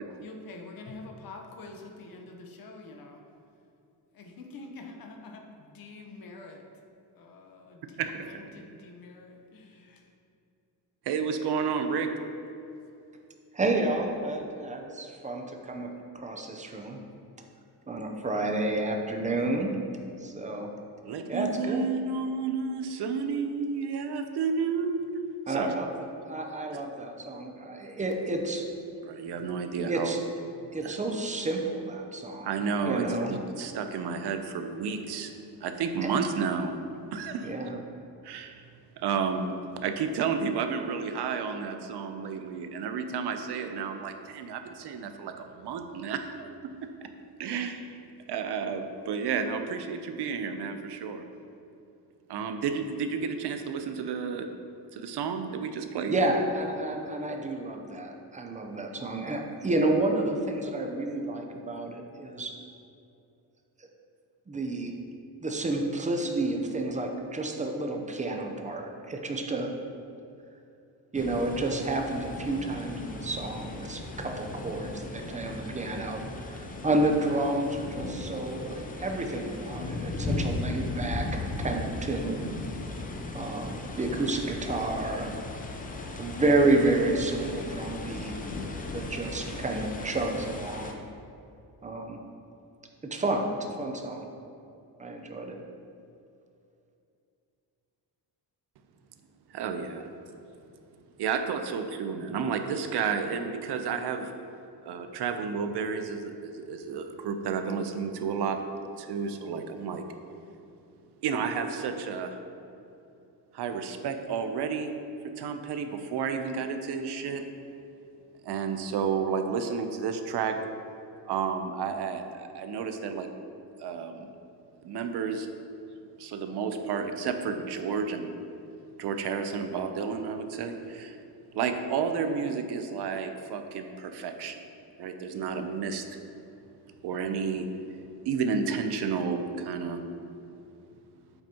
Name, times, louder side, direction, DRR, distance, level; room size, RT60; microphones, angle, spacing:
voice 1, 0.2-3.2 4.1-6.6 7.2-10.1, left 3 dB, 55° left, 2 dB, 1.1 m, -46 dB
voice 2, 8.0-8.3 11.0-12.1 21.0-25.1 25.5-25.7 28.9-30.1 30.8-31.0 32.4-35.3 35.6-36.7 37.1-37.5 38.2-38.6 39.0-39.5 39.8-46.5 47.4-48.0 48.3-51.2 52.3-54.5 54.9-56.1 99.5-100.1 101.2-104.3 104.8-108.6 109.0-110.0 111.2-112.4 113.5-114.9 115.4-117.4 118.4-120.6 121.3-123.3 123.8-124.3 124.8-125.5 126.2-128.4 129.0-131.2 131.5-134.7 135.0-136.2 137.0-137.7 138.2-140.0, right 6 dB, 65° right, 6 dB, 0.8 m, -31 dB
voice 3, 13.5-17.0 17.9-19.8 20.2-20.7 21.3-21.9 25.5-25.9 26.2-28.7 29.9-30.2 30.7-32.5 32.8-33.3 36.0-36.1 37.4-37.8 56.1-62.6 63.8-63.9 64.5-64.9 65.4-69.7 71.1-81.3 81.6-82.5 83.3-85.4 86.2-88.4 88.9-91.0 91.8-92.2 93.1-94.3 95.0-95.6, right 2 dB, 15° right, 2 dB, 0.7 m, -30 dB
sound 1, 71.1-90.9, left 2 dB, 20° left, 0.5 m, -37 dB
9.0 x 8.0 x 3.0 m, 2.7 s
cardioid pair, 160°, 43 cm